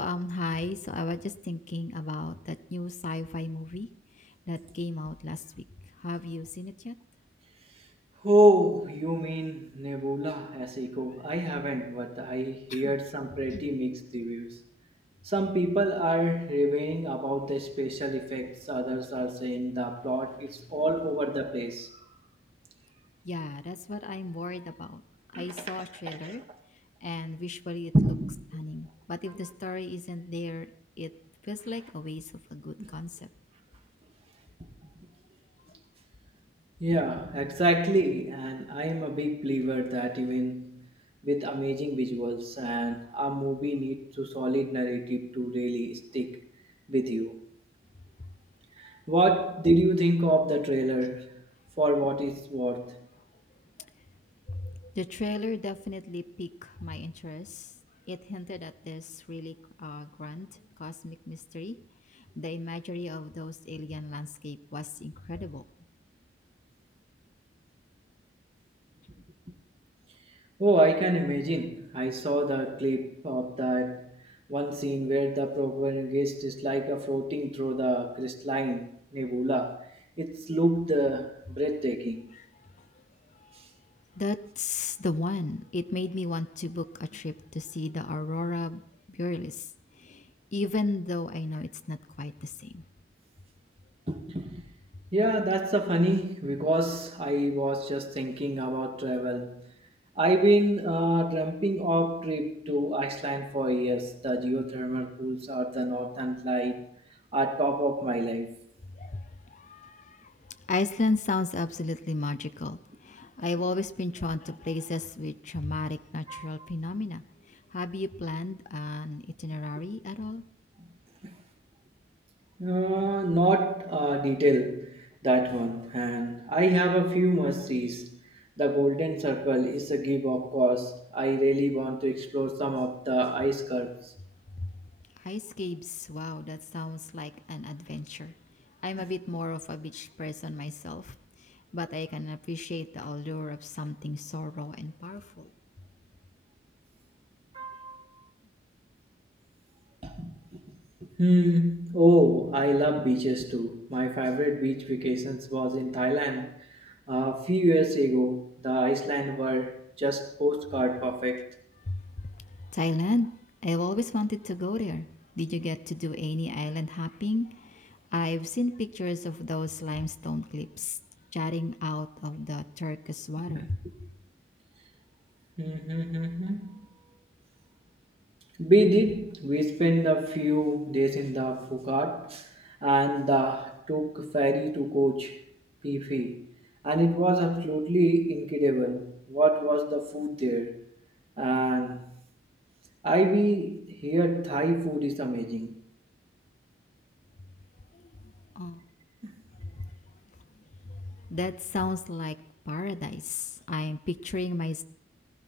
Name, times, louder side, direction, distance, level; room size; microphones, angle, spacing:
voice 1, 0.0-3.9 4.2-5.4 6.0-6.9 12.7-13.0 13.5-13.7 23.2-25.0 25.3-26.4 27.0-27.9 28.5-30.7 31.0-31.1 31.4-32.2 32.5-33.1 54.5-57.7 58.1-60.5 60.8-61.7 62.1-65.6 82.3-82.5 84.2-88.8 89.1-89.6 90.0-90.2 90.5-92.8 109.0-110.3 110.7-117.2 117.5-120.4 134.6-134.7 135.2-138.3 138.8-141.1 141.5-145.5 161.9-162.0 162.7-163.3 163.6-165.1 165.4-171.0 171.3-173.8 198.6-198.8 199.6-199.8 200.9-201.0 201.3-202.4 202.7-204.8, left 2 dB, 45° left, 0.7 m, -34 dB
voice 2, 8.2-14.5 15.3-21.9 25.3-26.4 27.9-28.4 32.8-32.9 36.8-40.8 41.2-46.4 46.9-47.4 48.8-51.4 51.8-53.0 70.6-74.1 74.5-78.9 79.1-79.8 80.2-82.2 94.1-94.6 95.1-99.6 100.2-106.8 107.3-108.6 116.3-116.5 121.2-121.3 122.6-128.1 128.6-133.9 147.5-148.0 150.0-150.3 151.2-156.5 156.8-161.5 173.5-173.7 175.6-176.8 178.6-182.5 182.8-185.4 185.8-186.4 186.8-190.7 191.4-192.1 193.0-195.8 199.2-199.3, right 1 dB, 35° right, 2.0 m, -27 dB
20.0 x 15.5 x 4.3 m
head